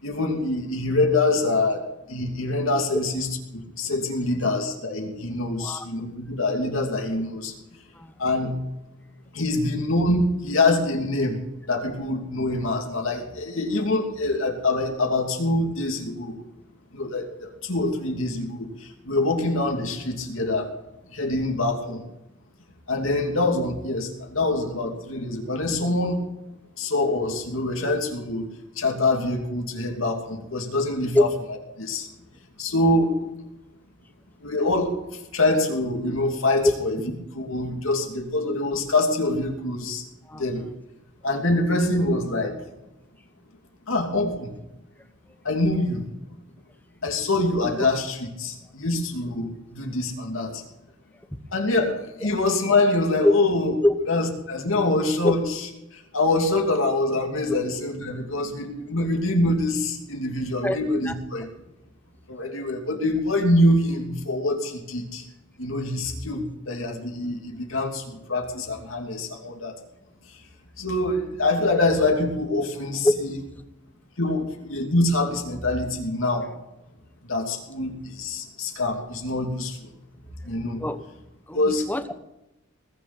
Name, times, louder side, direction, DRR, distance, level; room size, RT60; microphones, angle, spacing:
voice 1, 0.0-3.3 3.5-7.5 8.2-8.5 9.3-16.4 16.9-20.7 21.1-22.0 22.9-26.3 26.8-28.5 28.8-31.3 31.8-32.1 32.6-33.2 34.4-37.0 37.3-40.0 40.3-40.6 41.2-42.6 43.9-44.5 45.4-46.0 47.0-50.6 51.5-53.7 54.1-55.6 55.9-61.5 62.3-65.2 65.6-69.7 70.8-73.3 74.2-76.5 77.2-79.9 80.4-80.8 81.5-81.8, left 2 dB, 75° left, 2 dB, 2.9 m, -25 dB
voice 2, 81.5-82.1, left 1 dB, 10° left, 8 dB, 1.1 m, -22 dB
20.0 x 6.9 x 7.7 m, 0.93 s
head